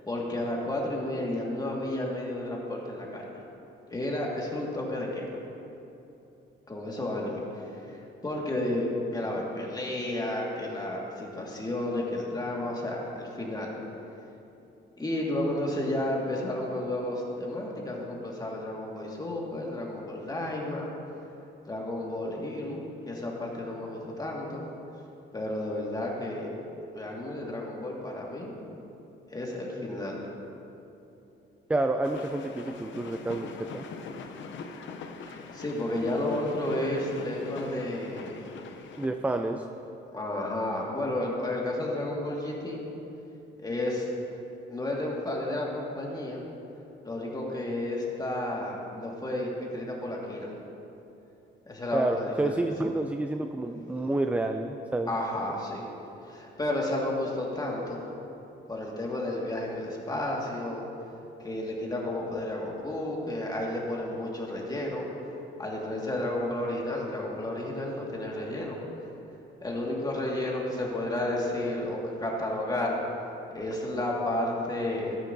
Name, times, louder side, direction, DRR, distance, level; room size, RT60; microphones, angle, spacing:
voice 1, 0.0-3.4 3.9-5.3 6.7-13.7 15.0-20.9 21.6-24.6 25.3-26.5 26.9-28.5 29.3-30.3 35.3-38.5 40.1-42.8 43.6-44.1 44.7-46.4 47.0-50.5 51.7-52.7 55.1-55.9 56.3-58.0 58.7-60.8 61.4-65.1 65.6-68.8 69.6-73.0 73.5-75.2, left 1 dB, 20° left, -2 dB, 2.0 m, -32 dB
voice 2, 31.7-33.9 39.0-39.6 51.9-55.1, right 2 dB, 5° right, 6 dB, 0.4 m, -29 dB
Muckleford Station, 32.0-39.1, left 4 dB, 70° left, 0.7 m, -42 dB
13.0 x 9.8 x 2.7 m, 2.9 s
cardioid pair, 90°, 20 cm